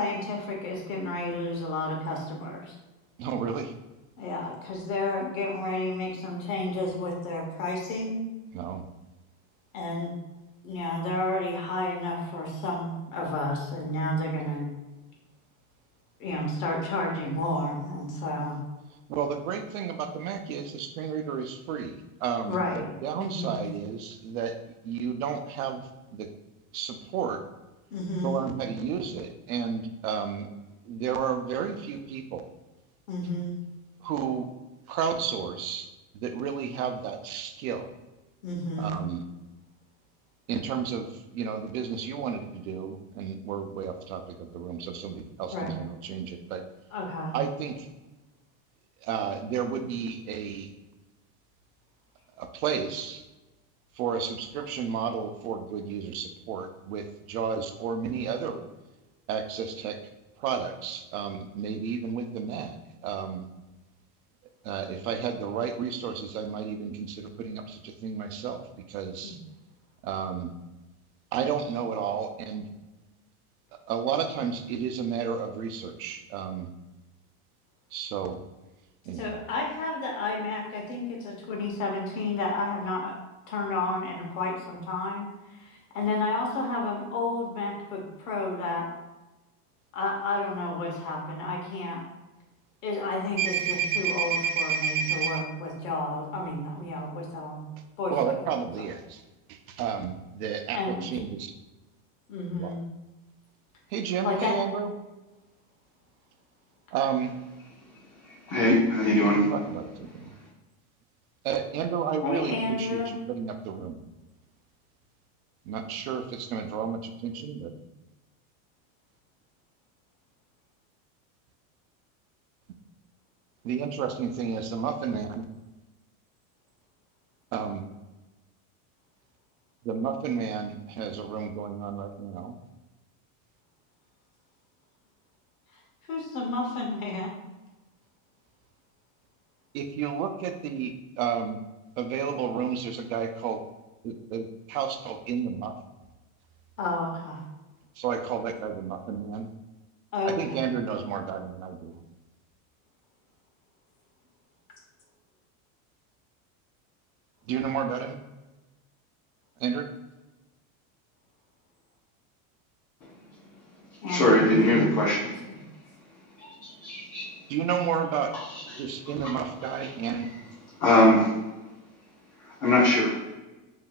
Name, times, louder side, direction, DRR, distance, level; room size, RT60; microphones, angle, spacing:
voice 1, 0.0-2.7 4.2-8.2 9.7-10.1 10.6-14.7 16.2-18.6 22.4-23.6 27.9-28.4 33.1-33.6 38.4-39.0 45.5-45.8 46.9-47.3 69.2-69.3 79.1-83.2 83.5-88.9 89.9-92.0 92.8-97.7 98.0-98.5 100.7-101.1 102.3-102.8 104.2-104.7 112.2-113.1 136.1-137.3 146.8-147.4 150.1-150.6 164.0-165.0 165.2-165.6, left 2 dB, 70° left, -1 dB, 0.9 m, -31 dB
voice 2, 3.2-3.7 8.5-8.8 19.1-21.9 22.2-24.5 24.8-26.3 26.7-27.4 28.2-30.5 30.9-32.5 34.0-34.5 34.9-35.9 36.1-37.9 38.8-39.2 40.5-46.6 47.3-47.9 49.0-50.7 52.4-53.2 54.0-58.6 59.3-60.0 60.4-62.8 63.0-63.5 64.6-68.6 68.9-69.4 70.0-70.5 71.3-72.7 73.9-76.7 77.9-78.4 79.1-79.3 93.4-95.4 98.1-99.2 99.5-101.5 102.6-102.7 103.9-104.9 106.9-107.3 109.2-110.3 111.4-114.0 115.7-117.7 123.6-125.5 127.5-127.9 129.8-132.5 139.7-141.6 142.0-143.6 144.0-145.7 148.0-149.5 150.2-152.0 157.5-158.2 159.6-159.9 167.5-168.4 168.8-170.3, right 7 dB, 75° right, 7 dB, 0.5 m, -31 dB
voice 3, 108.5-109.4 164.0-165.3 166.4-167.3 168.5-168.8 170.8-171.3 172.4-173.2, left 1 dB, 30° left, -5 dB, 0.4 m, -22 dB
2.7 x 2.2 x 3.6 m, 1.1 s
supercardioid pair, 180°, 43 cm